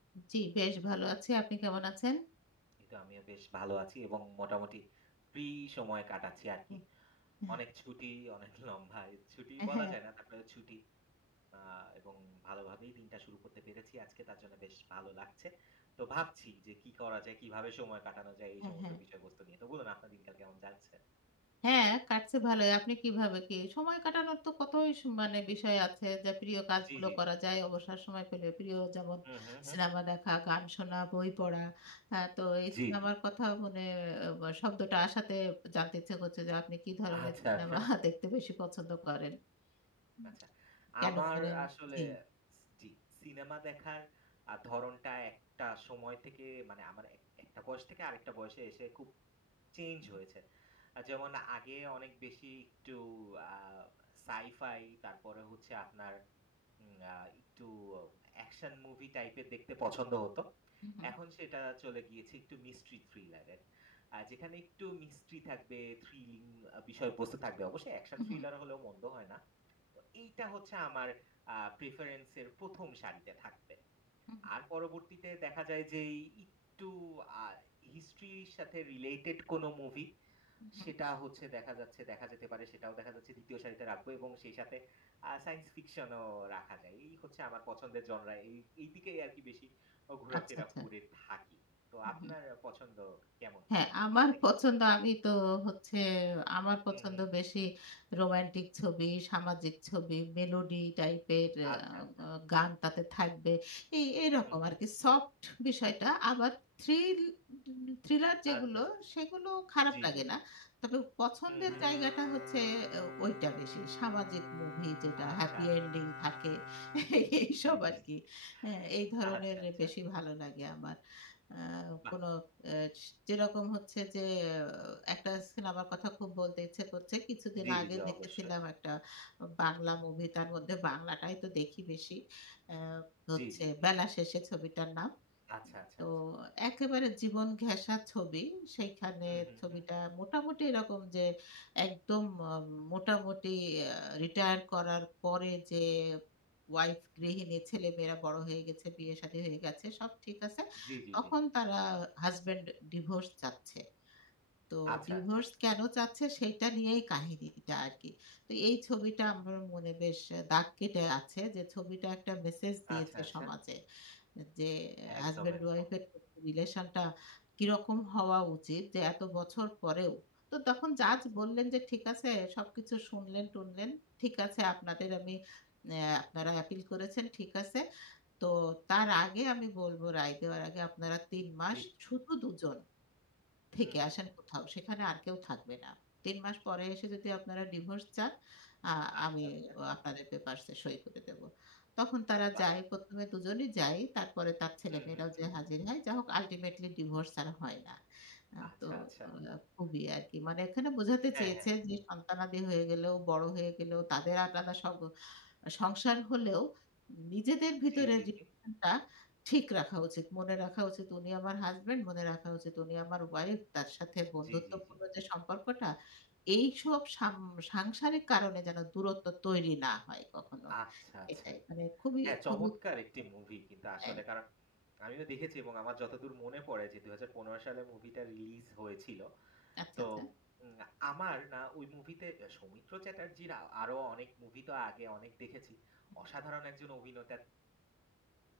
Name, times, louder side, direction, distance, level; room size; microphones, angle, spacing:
voice 1, 0.1-2.2 6.7-6.8 7.4-7.6 9.6-9.9 18.6-19.0 21.6-37.3 37.6-39.4 40.2-40.3 41.0-41.7 42.0-42.2 60.8-61.1 68.3-68.4 74.3-74.4 80.6-80.9 90.3-90.4 90.8-90.9 92.2-92.3 93.7-106.5 106.8-128.1 128.4-135.1 136.0-146.2 146.7-150.1 150.4-153.8 154.7-165.8 166.4-170.2 170.5-178.2 178.4-181.8 182.1-182.8 183.7-185.9 186.2-191.0 191.3-192.8 193.1-206.7 207.1-208.3 208.6-219.2 219.4-220.7 221.4-222.7 224.0-224.2 229.8-229.9, left 2 dB, 80° left, 1.4 m, -36 dB
voice 2, 2.9-7.2 7.5-10.8 11.5-13.4 13.7-20.7 26.8-27.2 29.2-29.8 32.7-33.1 37.1-37.8 40.2-42.2 42.8-42.9 43.2-45.3 45.6-49.1 49.7-50.3 50.5-53.9 54.2-56.2 56.8-60.4 60.7-69.4 70.1-73.5 74.4-76.4 76.8-91.4 91.9-93.9 96.9-97.3 101.6-102.3 104.4-104.7 108.5-108.8 109.9-110.2 111.5-111.8 115.2-115.7 117.6-117.8 118.5-118.9 119.2-119.9 121.9-122.1 127.5-128.6 133.3-133.7 135.5-136.1 139.2-139.9 150.8-151.3 154.9-155.4 162.9-163.5 165.1-165.6 181.7-181.8 183.8-184.1 189.1-189.5 192.5-192.6 194.9-195.4 198.6-199.3 201.3-201.7 207.9-208.3 214.4-215.0 220.7-221.5 222.2-224.4 225.0-230.3 230.6-237.4, right 3 dB, 25° right, 1.7 m, -46 dB
Bowed string instrument, 111.7-117.8, left 4 dB, 45° left, 1.1 m, -47 dB
14.5 x 6.3 x 2.3 m
head